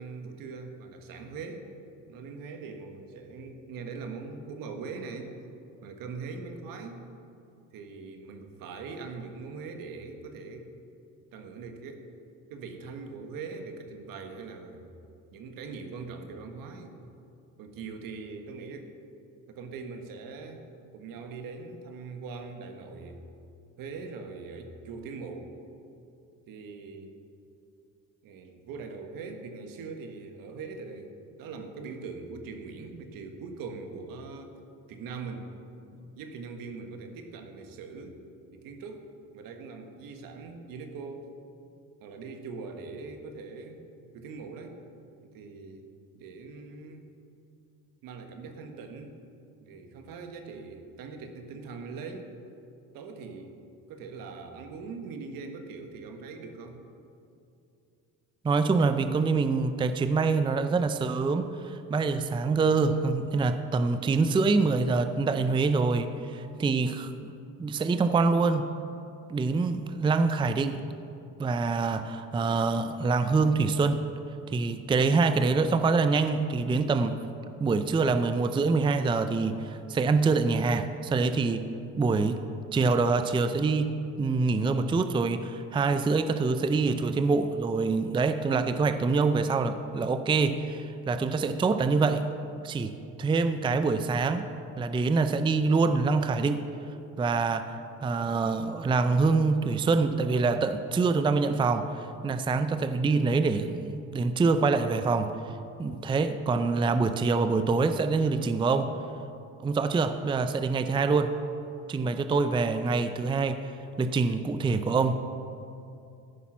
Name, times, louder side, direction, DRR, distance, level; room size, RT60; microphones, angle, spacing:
voice 1, 0.0-1.7 2.1-5.3 5.8-7.0 7.7-10.7 11.3-12.1 12.5-14.8 15.3-16.9 17.6-18.9 19.5-20.6 20.9-23.2 23.8-25.5 26.5-27.1 28.2-31.1 31.4-34.5 34.9-35.5 35.9-38.2 38.5-41.3 42.0-43.8 44.1-44.8 45.3-45.9 46.1-47.1 48.0-49.2 49.6-52.3 52.9-53.5 53.9-56.8, right 4 dB, 75° right, 5 dB, 1.4 m, -41 dB
voice 2, 58.4-67.3 67.6-68.7 69.3-70.8 71.4-74.0 74.5-77.2 77.6-81.6 82.0-82.4 82.7-92.3 92.6-92.9 93.2-94.5 94.8-96.6 97.2-105.4 105.8-108.9 109.6-111.3 111.9-113.7 114.0-115.2, right 4 dB, 15° right, 10 dB, 0.4 m, -25 dB
14.0 x 5.8 x 6.0 m, 2.6 s
cardioid pair, 90°, 34 cm